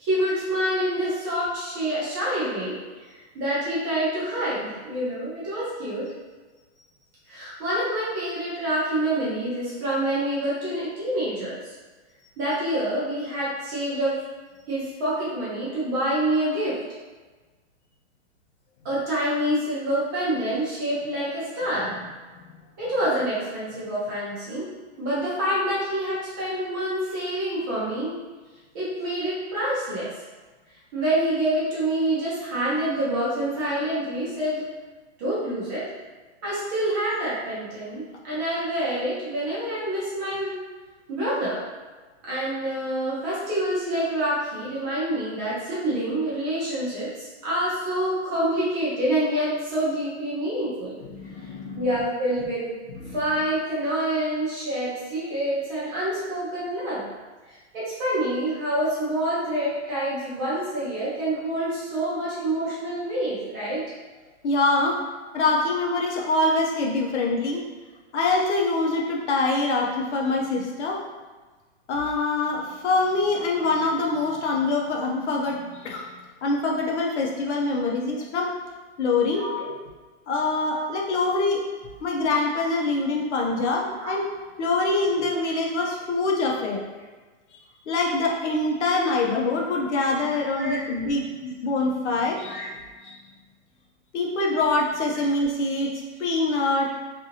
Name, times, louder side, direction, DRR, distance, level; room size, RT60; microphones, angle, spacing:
voice 1, 0.0-2.8 3.3-6.1 7.3-11.7 12.4-14.2 14.7-16.8 18.8-22.0 22.8-24.7 25.0-28.1 28.7-30.1 30.9-34.6 35.2-35.9 36.4-40.5 41.1-41.6 42.2-51.0 51.7-52.8 53.1-57.1 57.7-63.8 64.9-65.0 79.4-79.7 80.7-80.9 84.0-84.1 85.2-85.3 90.6-90.8 92.5-92.7, right 1 dB, 20° right, -9 dB, 0.5 m, -27 dB
voice 2, 51.1-51.9 53.0-53.2 64.4-65.0 65.3-67.6 68.1-71.0 71.9-76.0 76.4-78.5 79.0-79.4 80.3-81.6 82.0-84.2 84.6-86.8 87.9-92.6 93.0-93.2 94.1-95.9 96.2-96.9, left 3 dB, 70° left, -1 dB, 0.8 m, -24 dB
2.7 x 2.6 x 2.8 m, 1.3 s
hypercardioid pair, 165°, 36 cm